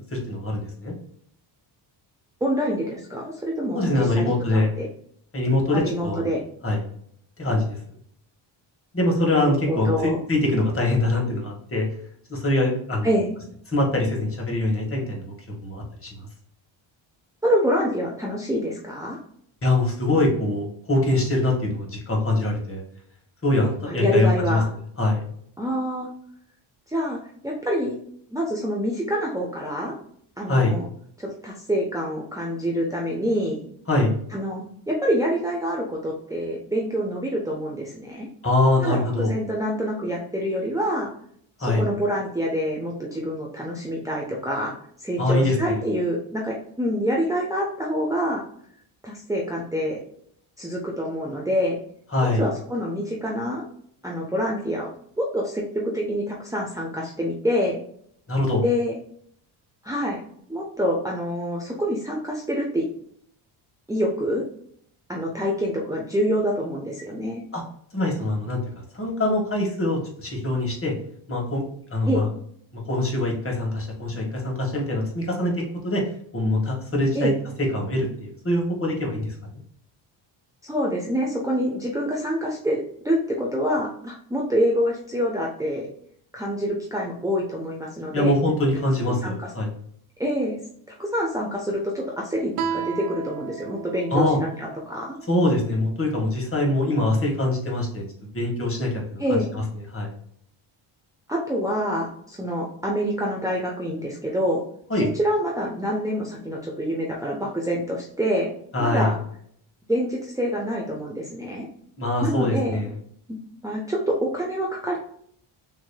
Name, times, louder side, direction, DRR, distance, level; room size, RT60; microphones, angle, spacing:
voice 1, 0.1-0.9 3.8-4.7 5.3-6.2 6.6-6.8 7.4-7.8 8.9-11.9 12.3-13.1 13.7-15.3 15.6-16.1 19.6-22.8 23.4-24.6 25.0-25.2 30.5-30.8 33.9-34.1 38.4-39.3 41.6-41.8 45.2-45.8 52.1-52.4 58.3-58.6 67.5-67.6 67.9-68.6 68.9-71.0 71.3-71.6 71.9-72.3 72.7-76.0 76.3-79.3 88.1-89.7 94.1-94.4 95.3-99.4 99.9-100.1 104.9-105.1 108.7-109.1 112.0-112.9, left 2 dB, 25° left, -1 dB, 1.8 m, -23 dB
voice 2, 2.4-4.9 5.7-6.4 9.4-10.2 13.0-13.3 17.4-19.2 23.9-24.7 25.6-26.1 26.9-27.2 27.4-28.0 28.3-29.9 30.4-30.8 31.2-33.6 34.3-38.3 38.8-41.1 41.6-44.7 45.0-48.4 49.0-50.0 50.6-51.8 52.2-53.7 54.0-54.9 55.2-57.8 58.6-59.0 59.8-60.2 60.5-62.9 63.9-64.5 65.1-67.4 72.1-72.3 77.1-77.3 80.6-85.9 86.3-88.3 89.2-89.5 90.2-90.6 91.0-95.2 99.2-99.5 101.3-104.6 105.0-108.5 108.8-109.2 109.9-111.7 112.2-112.8 113.3-113.4 113.6-115.0, equal, 5° right, -3 dB, 0.9 m, -26 dB
Guitar, 92.5-95.8, right 7 dB, 90° right, 0.7 m, -34 dB
6.4 x 3.1 x 2.3 m, 0.64 s
cardioid pair, 100°, 49 cm